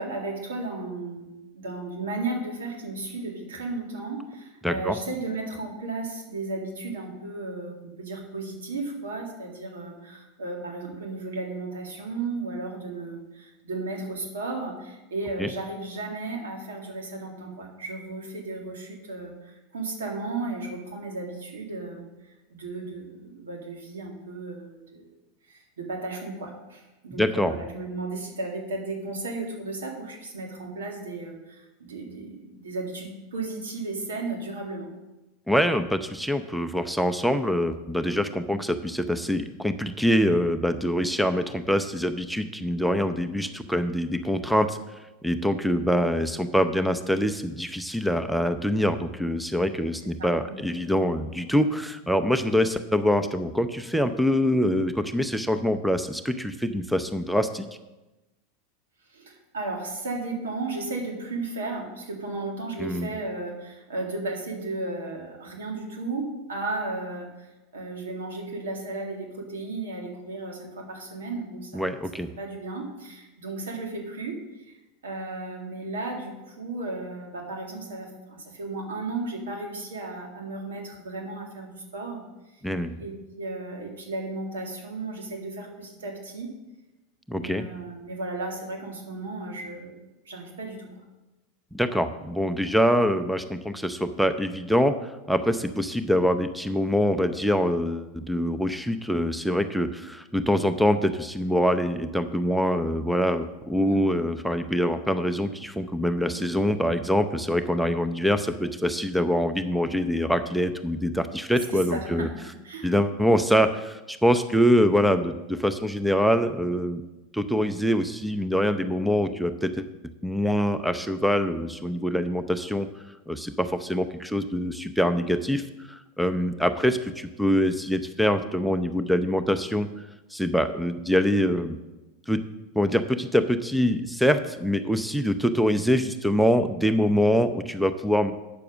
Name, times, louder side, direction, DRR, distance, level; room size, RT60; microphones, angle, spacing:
voice 1, 0.0-25.1 25.5-34.9 50.2-50.6 59.1-72.0 72.4-74.4 75.0-82.2 83.0-86.5 87.3-90.0 90.3-90.9 103.8-104.0 111.7-112.9, right 3 dB, 80° right, 1 dB, 2.1 m, -34 dB
voice 2, 4.6-5.0 15.4-15.5 27.2-27.6 35.5-44.8 45.2-57.6 62.8-63.1 71.7-72.3 82.6-83.0 87.3-87.7 91.7-112.3 112.8-117.0 117.3-119.8 120.2-122.9 123.3-129.9 130.3-131.8 132.3-132.4 132.8-138.3, equal, ahead, 9 dB, 0.6 m, -24 dB
8.4 x 6.7 x 6.2 m, 1.0 s
hypercardioid pair, 95°, 0 cm